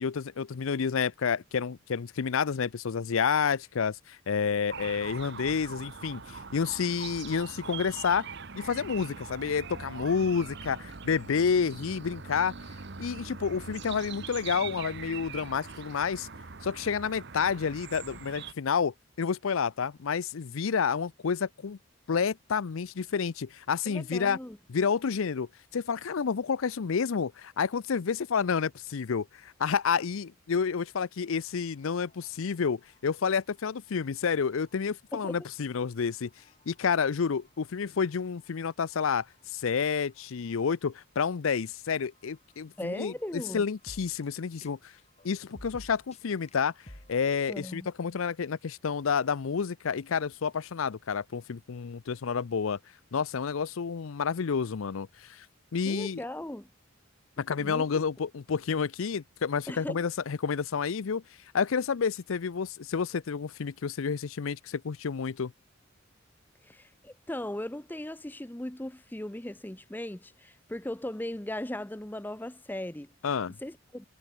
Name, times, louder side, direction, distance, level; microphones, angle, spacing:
voice 1, 0.0-8.3 8.6-12.5 13.0-16.3 16.6-21.8 22.1-24.4 24.7-36.3 36.7-39.3 39.5-44.9 45.2-46.7 47.1-52.8 53.1-55.4 55.7-56.2 57.4-61.2 61.5-65.5 73.2-73.5, left 6 dB, 70° left, 0.5 m, -29 dB
sound 1, 4.7-18.5, right 5 dB, 55° right, 1.1 m, -42 dB
voice 2, 23.9-24.6 35.1-35.5 42.8-43.6 47.5-47.9 55.8-56.7 57.4-58.0 59.7-60.0 66.6-73.1 73.6-74.1, left 1 dB, 10° left, 0.6 m, -38 dB
sound 2, 31.4-47.2, left 1 dB, 30° left, 4.1 m, -58 dB
head